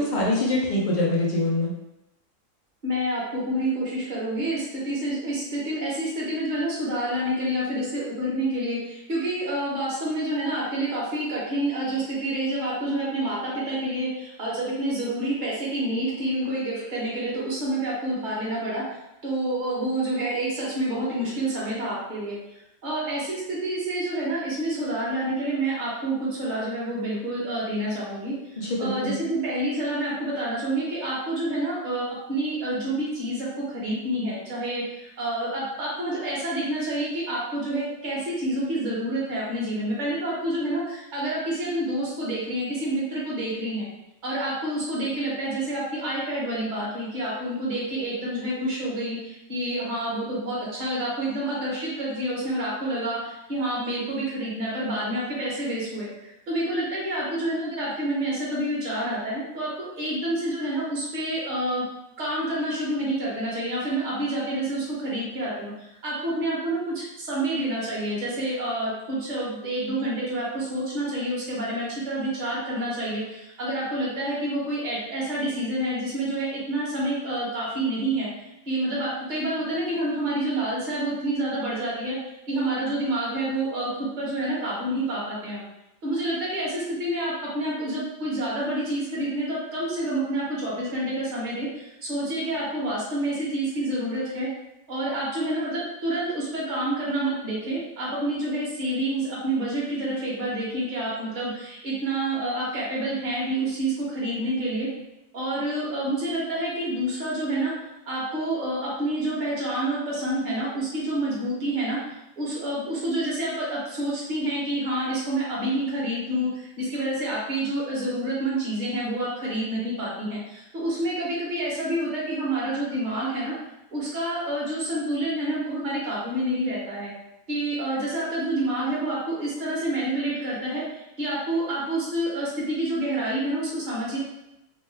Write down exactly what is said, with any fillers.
सारी चीज़ें ठीक हो जाए मेरे जीवन में। मैं आपको पूरी कोशिश करूँगी इस स्थिति से इस स्थिति ऐसी स्थिति में जो है ना सुधार लाने के लिए या फिर इससे उभरने के लिए, क्योंकि अ, वास्तव में जो है ना आपके लिए काफ़ी कठिन अ, जो स्थिति रही जब आपको जो है अपने माता-पिता के लिए अ, जब इतने ज़रूरी पैसे की नीड थी उनको एक गिफ्ट करने के लिए, तो उस समय पे आपको उधार लेना पड़ा। तो अ, वो जो है एक सच में बहुत ही मुश्किल समय था आपके लिए। अ, ऐसी स्थिति से जो है ना इसमें सुधार लाने के लिए मैं आपको कुछ सलाह जो है वो बिल्कुल अ, देना चाहूँगी। जी, अ, बिल्कुल। जैसे कि पहली सलाह मैं आपको बताना चाहूँगी कि आपको जो है ना अ, अपनी अ, जो भी चीज़ आपको खरीदनी है, चाहे अ, आप आपको मतलब ऐसा देखना चाहिए कि आपको जो है कैसी चीज़ों की ज़रूरत है अपने जीवन में। पहले तो आपको जो है ना, अगर आप किसी अपने दोस्त को देख रही हैं, किसी मित्र को देख रही हैं और आपको उसको देख के लगता है, जैसे आपकी आईपैड वाली बात हुई कि आप उनको देख के एकदम जो है खुश हो गई कि हाँ, वो तो बहुत अच्छा लगा, आपको एकदम आकर्षित कर दिया उसने और आपको लगा कि हाँ, अब मेरे को भी खरीदना है, पर बाद में आपके पैसे वेस्ट हुए। तो मेरे को लगता है कि आपको जो है ना, अगर आपके मन में ऐसा कभी विचार आता है, तो आपको एकदम से जो है ना उस पे अ, काम करना शुरू नहीं कर देना चाहिए, या फिर मैं अभी जाके जैसे उसको खरीद के आती हूँ। आपको अपने आप को ना कुछ समय देना चाहिए, जैसे अ, कुछ एक दो घंटे जो है आपको सोचना चाहिए, उसके बारे में अच्छी तरह विचार करना चाहिए। अगर आपको लगता है कि वो कोई ऐ ऐसा डिसीज़न है जिसमें जो है इतना समय अ, काफ़ी नहीं है, कि मतलब आपको कई बार होता है ना कि हम हमारी जो लालसा है वो इतनी ज़्यादा बढ़ जाती है कि हमारा जो दिमाग है वो अ, खुद पर जो है ना काबू नहीं पा पाते हैं। तो मुझे लगता है कि ऐसी स्थिति में आप अपने आप को, जब कोई ज़्यादा बड़ी चीज़ खरीद रहे हैं, तो आप कम से कम अपने आप को चौबीस घंटे का समय दें। सोचिए कि आपको वास्तव में ऐसी चीज़ की ज़रूरत है, और आप जो है ना मतलब तुरंत उस पर काम करना मत देखें। आप अपनी जो है सेविंग्स, अपने बजट की तरफ एक बार देखें कि आप मतलब इतना अ, आप कैपेबल हैं भी उस चीज़ को खरीदने के लिए। और अ, मुझे लगता है कि दूसरा जो है ना, आपको अ, अपनी जो पहचान और पसंद है ना, उसकी जो मजबूती है ना, उस अ, उसको जो, जैसे आप अब सोचती हैं कि हाँ, इसको मैं अभी ही खरीद लूँ, जिसकी वज़ह से आपकी जो ज़रूरतमंद चीज़ें हैं, वो आप खरीद नहीं पाती हैं। तो उसमें कभी-कभी ऐसा भी होता है कि हमारा जो दिमाग है ना, उसका अ, जो संतुलन है ना, वो हमारे काबू में नहीं रहता है। कि अ, जैसे आपका जो दिमाग है, वो आपको इस तरह से मैनिपुलेट करता है कि आपको आप उस अ, स्थिति की जो गहराई है ना, उसको समझ ही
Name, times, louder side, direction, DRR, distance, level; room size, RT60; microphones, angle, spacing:
voice 1, 0.0-1.7 28.6-29.2, left 1 dB, 70° left, -3 dB, 0.4 m, -24 dB
voice 2, 2.8-18.8 19.2-22.4 22.8-43.9 44.2-56.1 56.5-61.8 62.2-78.3 78.6-82.2 82.5-85.6 86.0-94.5 94.9-104.9 105.3-107.7 108.1-112.0 112.4-123.5 123.9-127.1 127.5-134.2, right 1 dB, 40° right, -6 dB, 1.0 m, -28 dB
2.9 x 2.1 x 3.3 m, 0.90 s
omnidirectional pair, 1.4 m